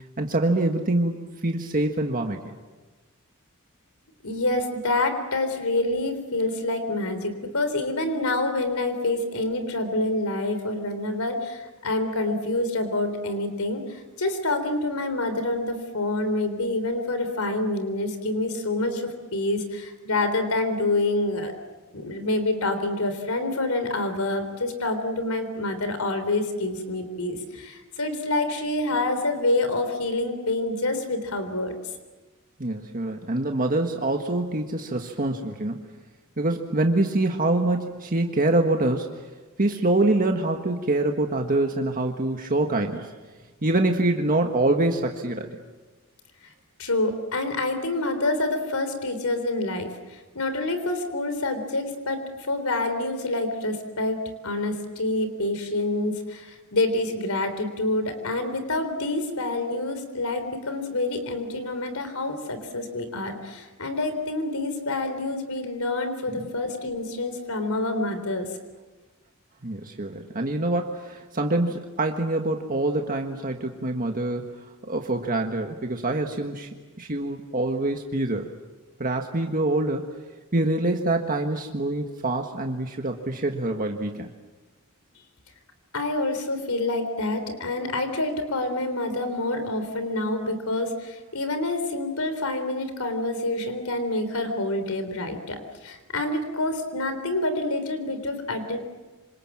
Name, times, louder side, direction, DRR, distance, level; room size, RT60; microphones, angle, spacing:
voice 1, 0.2-2.5 32.6-35.9 36.4-39.2 39.6-43.1 43.6-45.6 66.4-66.5 69.6-76.7 77.0-78.5 79.0-80.0 80.5-84.3, right 2 dB, 40° right, 3 dB, 1.6 m, -25 dB
voice 2, 4.2-21.5 21.9-31.7 46.8-68.5 85.9-98.8, left 2 dB, 85° left, 9 dB, 3.8 m, -27 dB
27.0 x 26.5 x 7.5 m, 1.3 s
head